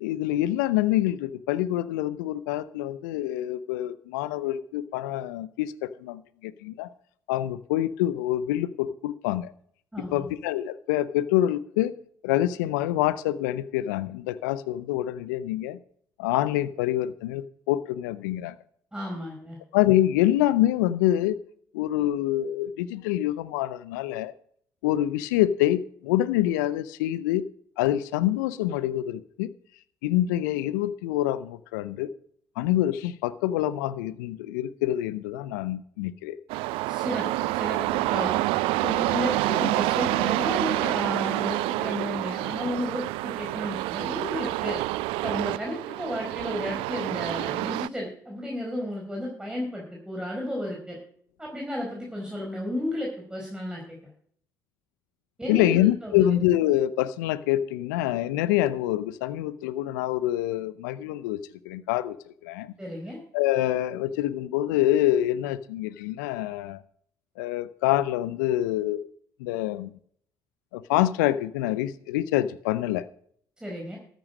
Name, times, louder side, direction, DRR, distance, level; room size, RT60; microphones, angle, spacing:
voice 1, 0.0-6.9 7.3-9.5 10.0-11.9 12.2-15.8 16.2-18.6 19.7-21.4 21.7-24.3 24.8-27.4 27.8-29.5 30.0-32.1 32.6-36.4 55.5-62.2 62.4-62.7 63.3-66.8 67.4-69.0 69.4-69.9 70.7-73.1, left 13 dB, 80° left, 16 dB, 0.6 m, -26 dB
voice 2, 9.9-10.3 18.9-19.6 36.9-38.4 38.8-44.8 45.2-51.0 51.4-54.0 55.4-56.3 62.8-63.2 73.6-74.0, left 1 dB, 10° right, -2 dB, 4.6 m, -33 dB
sound 1, 36.5-47.9, right 19 dB, 70° right, 0.4 m, -28 dB
13.5 x 9.2 x 5.2 m, 0.62 s
hypercardioid pair, 50°, 10 cm